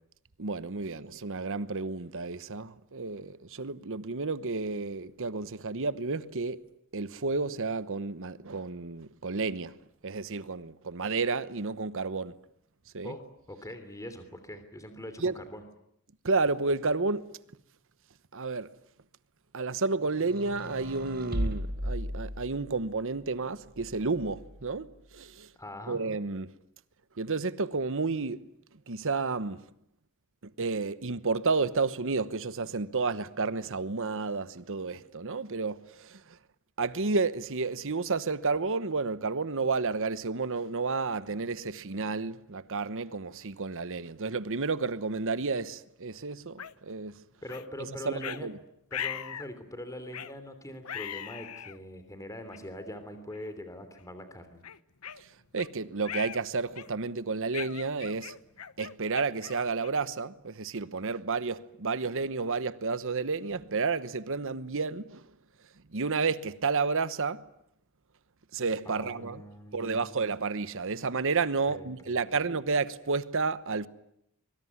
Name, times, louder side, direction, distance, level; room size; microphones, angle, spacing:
voice 1, 0.4-6.7 6.9-9.8 10.0-12.4 12.9-13.1 15.2-15.3 16.2-17.3 18.3-18.7 19.5-25.5 25.9-26.5 27.2-28.5 28.9-29.6 30.4-36.4 36.8-47.2 48.0-48.6 55.2-55.3 55.5-58.4 58.8-65.3 65.9-67.5 68.5-69.4 69.7-73.9, right 4 dB, 65° right, 1.1 m, -31 dB
voice 2, 13.0-15.6 25.6-26.0 47.4-48.5 48.9-54.6 68.8-70.2 71.7-72.2, left 1 dB, 15° left, 3.2 m, -43 dB
sound 1, 20.1-22.9 23.8-24.7, equal, 45° right, 4.1 m, -36 dB
sound 2, 46.6-46.7 47.5-47.7 48.2-48.4 48.9-49.5 50.1-50.4 50.8-51.8 52.5-52.6 53.3-53.5 53.9-54.1 54.6-55.7 56.0-56.4 56.7-57.1 57.5-60.1, left 9 dB, 85° left, 1.1 m, -39 dB
25.0 x 23.5 x 9.6 m
head